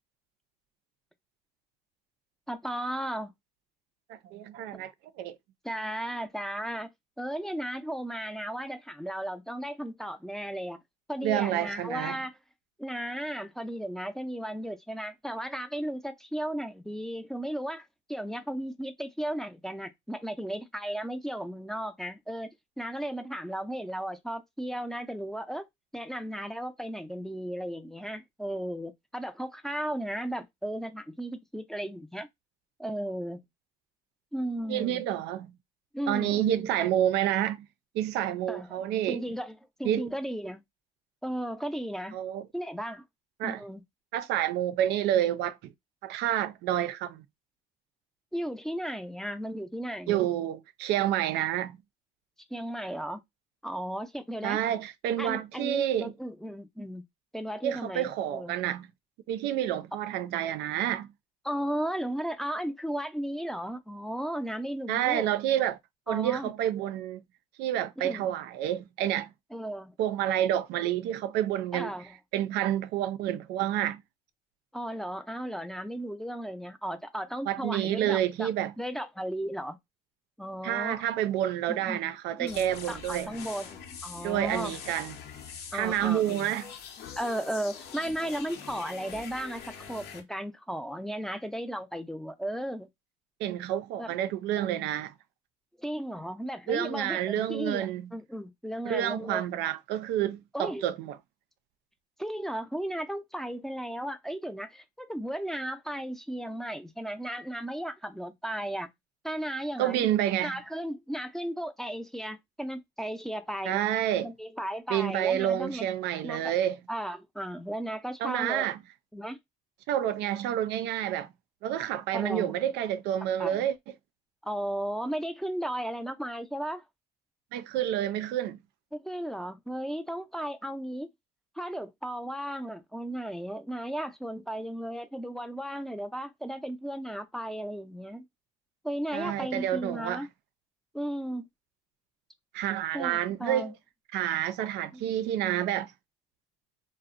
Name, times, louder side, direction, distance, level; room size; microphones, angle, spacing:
voice 1, 2.5-3.3 5.6-6.9 7.2-10.8 11.1-12.3 12.8-22.5 22.8-25.6 25.9-32.3 32.8-33.4 34.3-35.0 35.9-36.7 38.5-38.7 39.1-40.6 41.2-42.2 42.5-43.0 43.4-43.8 48.3-50.3 52.5-53.2 53.6-54.6 55.2-57.0 57.3-58.5 61.4-65.3 66.1-66.5 68.0-68.3 69.5-69.9 71.7-72.1 74.7-78.5 78.8-79.8 80.4-81.0 81.7-82.0 82.4-84.7 85.7-86.5 87.2-92.9 94.0-94.1 95.8-99.4 100.5-100.8 102.2-108.9 109.2-110.1 110.4-113.8 114.2-115.9 116.2-116.5 116.9-118.7 119.1-119.4 122.1-122.5 123.4-123.6 124.4-126.8 128.9-131.1 131.6-138.3 138.8-140.3 140.9-141.5 142.9-143.7 144.9-145.1, right 1 dB, 5° left, 0.4 m, -35 dB
voice 2, 4.1-4.9 5.2-5.4 11.2-12.2 34.7-35.5 36.1-37.7 37.9-39.2 39.8-40.1 42.1-42.5 43.4-43.6 44.1-45.7 46.0-47.2 50.1-51.8 54.4-56.1 57.6-58.9 59.3-61.1 64.9-65.8 66.1-67.2 67.6-69.3 70.0-71.9 72.3-74.0 77.5-78.7 80.6-83.3 84.2-85.2 85.7-86.7 93.4-95.1 96.7-98.1 98.9-101.2 109.8-110.6 113.7-114.3 114.9-116.8 118.2-118.8 119.9-121.3 121.6-123.7 127.5-128.6 139.1-140.3 142.5-143.7 144.1-145.9, right 11 dB, 90° right, 0.4 m, -29 dB
sound 1, 82.5-90.2, left 7 dB, 75° left, 0.8 m, -44 dB
2.6 x 2.0 x 2.4 m
cardioid pair, 110°, 17 cm